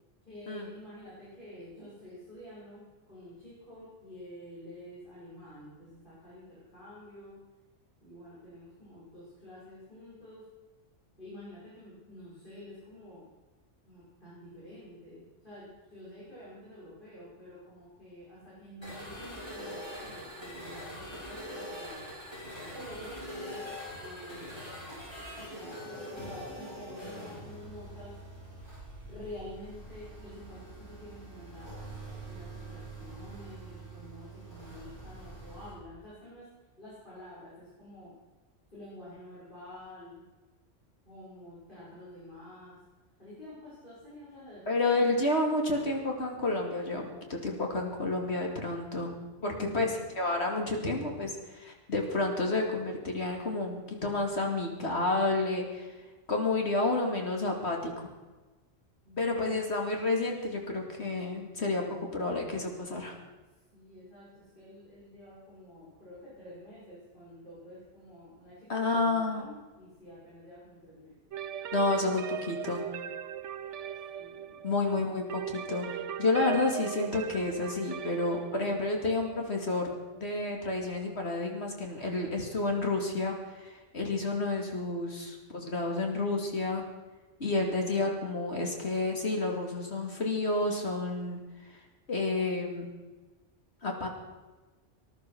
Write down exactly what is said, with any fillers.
que uh. imagínate que yo estoy estudiando con un chico y él es alemán, entonces está acá de intercambio y bueno, tenemos como dos clases juntos e imagínate que, no sé, él es como, como tan diferente, o sea, yo sé que obviamente es europeo, pero como que hasta que realmente los impactos que se tienen como en las situaciones, cómo se comunican o hablan. O sea, es que no es las palabras, es como su lenguaje no verbal, cómo trata a los demás. ¿A ti te han puesto a tener otra? Pero él lleva mucho tiempo acá en Colombia, lleva poquito tiempo acá en Colombia de pronto, porque pues si llevara mucho tiempo, pues de pronto se convertiría en como un poquito más amigable, como diría uno, menos apático. Pero pues está muy reciente, yo creo que sería poco probable que eso pasara. Sí, exacto, es que él, él lleva como, creo que tres meses, cuando es como una chica Ah, y sí, apenas lleva como tres meses. no, eso es muy poquito, muy, muy, muy poquito. Yo la verdad sí siento que es así, pero por ejemplo yo tenía un profesor de tradiciones y paradigmas que él estuvo en Rusia, él hizo uno de sus posgrados en Rusia y él decía como es que sí, los rusos son fríos, son eh, apa-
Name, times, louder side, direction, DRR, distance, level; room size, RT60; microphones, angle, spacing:
voice 1, 0.2-7.4 8.0-10.4 11.2-13.3 13.8-22.1 22.7-24.5 25.4-28.1 29.0-31.9 32.2-36.5 36.8-38.1 38.7-40.2 41.0-42.8 43.2-45.5 49.4-50.0 59.0-60.1 63.7-71.3 74.2-74.7, left 1 dB, 45° left, -9 dB, 6.9 m, -49 dB
sound 1, 18.8-35.7, equal, 20° left, 7.8 m, -44 dB
voice 2, 44.7-49.2 49.4-55.9 56.3-58.1 59.2-63.2 68.7-69.5 71.7-72.9 74.6-86.8 87.4-91.8 92.1-92.9 93.8-94.1, left 2 dB, 60° left, 2 dB, 2.9 m, -30 dB
sound 2, 71.3-81.0, right 9 dB, 75° right, 1.0 m, -39 dB
20.0 x 11.5 x 6.1 m, 1.2 s
omnidirectional pair, 1.2 m